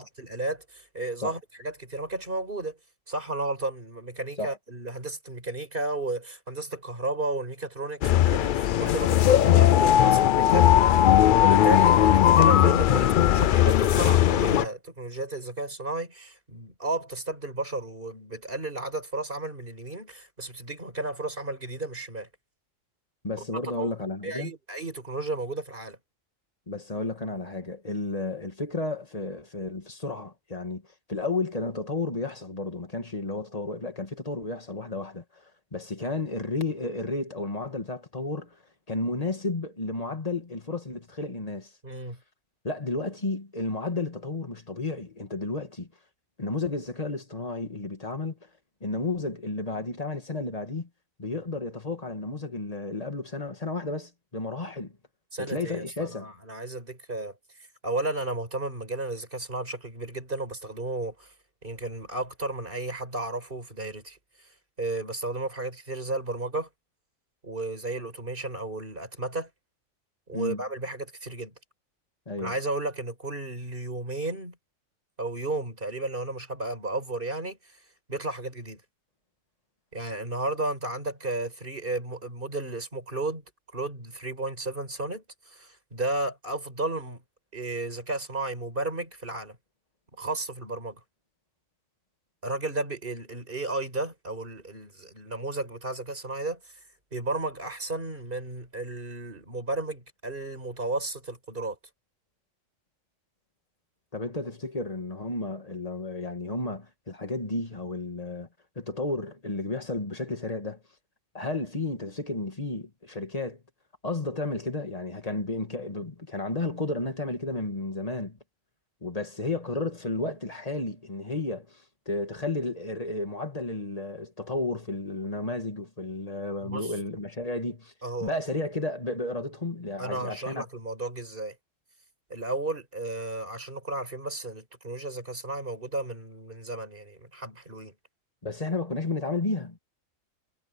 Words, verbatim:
تحت الآلات آه، صح. ظهرت حاجات كتيرة ما كانتش موجودة. صح ولا أنا غلطان؟ ميكانيكا، صح. هندسة الميكانيكا وهندسة الكهرباء والميكاترونكس والحاجات دي كلها ظهرت عصر الإنترنت. وبالتالي احنا بنتكلم دلوقتي عن التكنولوجيا اللي بتطلع عليها تكنولوجيات الذكاء الصناعي. اه بتستبدل البشر وبتقلل عدد فرص عمل من اليمين، بس بتديك مكانها فرص عمل جديدة من الشمال. بس وده برضه هقول لك تطور على طبيعي حاجة. من أي تكنولوجيا موجودة في العالم. بس هقول لك انا على حاجه، ال- الفكره في في في السرعه. يعني في الاول كان التطور بيحصل برضه، ما كانش اللي هو تطور واقف، لا كان في تطور بيحصل واحده واحده. بس كان الري الريت او المعدل بتاع التطور كان مناسب لمعدل الفرص اللي بتتخلق للناس. مم. لا دلوقتي المعدل التطور مش طبيعي. انت دلوقتي نموذج الذكاء الاصطناعي اللي بيتعمل، النموذج اللي بعديه بيتعمل السنه اللي بعديه بيقدر يتفوق على النموذج اللي اللي قبله بسنه سنه واحده بس بمراحل. سنة بتلاقي ايه يا فرق اسطى؟ شاسع. انا انا عايز اديك آه، اولا انا مهتم بمجال الذكاء الصناعي بشكل كبير جدا وبستخدمه يمكن اكتر من اي حد اعرفه في دايرتي. آه، بستخدمه في حاجات كتير زي البرمجة وزي الاوتوميشن او الاتمتة، امم. وبعمل بيه حاجات كتير جدا. انا ايوه. عايز اقول لك ان كل يومين او يوم تقريبا، لو انا مش هبقى بأفور يعني، بيطلع حاجات جديدة. يعني النهارده انت عندك ثلاثة موديل اسمه كلود كلود ثلاثة فاصلة سبعة سونيت. ده افضل م- آه، ذكاء صناعي مبرمج في العالم، خاص في البرمجة. الراجل ده ال إيه آي ده او ال- ال- النموذج بتاع الذكاء الصناعي ده بيبرمج احسن من المبرمج المتوسط القدرات. طب انت تفتكر ان هم اللي يعني هم الحاجات دي او ال- التطور اللي بيحصل بشكل سريع ده، هل في انت تفتكر ان في شركات قاصده تعمل كده؟ يعني كان بإمكان كان عندها القدره انها تعمل كده من من زمان، وبس هي قررت في الوقت الحالي ان هي ت- تخلي ال- ال- معدل ال- التطور في النماذج وفي ال- بص المشاريع دي اهو، بقى سريع كده ب- بارادتهم انا عش- هشرح عشان. لك الموضوع جه ازاي. الاول آه عشان نكون عارفين بس ان التكنولوجيا الذكاء الصناعي موجودة من من زمن، يعني من حبة حلوين. بس احنا ما كناش بنتعامل بيها.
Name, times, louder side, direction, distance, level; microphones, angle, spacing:
voice 1, 0.0-2.8 3.1-10.7 11.2-22.3 23.8-23.9 24.2-26.0 41.8-42.2 55.3-57.4 57.8-61.3 61.6-64.5 64.8-66.7 67.4-69.5 70.3-71.5 72.4-74.6 75.2-77.8 78.1-78.8 79.9-83.4 83.7-87.2 87.5-89.6 90.1-91.0 92.4-96.7 97.1-101.8 126.6-126.9 128.0-128.3 130.0-131.6 132.3-137.9, right 2 dB, 40° right, 5.4 m, -33 dB
ms pacman, 8.0-14.6, left 11 dB, 70° left, 0.4 m, -19 dB
voice 2, 23.2-24.5 26.7-30.8 31.1-35.4 35.7-38.6 38.9-41.7 42.6-45.9 46.4-48.4 48.8-50.9 51.2-54.9 55.4-56.3 70.3-70.6 72.3-72.5 104.1-108.5 108.8-110.8 111.3-113.6 114.0-118.4 119.0-127.9 128.2-130.6 138.4-139.8, left 2 dB, 30° left, 2.3 m, -32 dB
omnidirectional pair, 1.4 m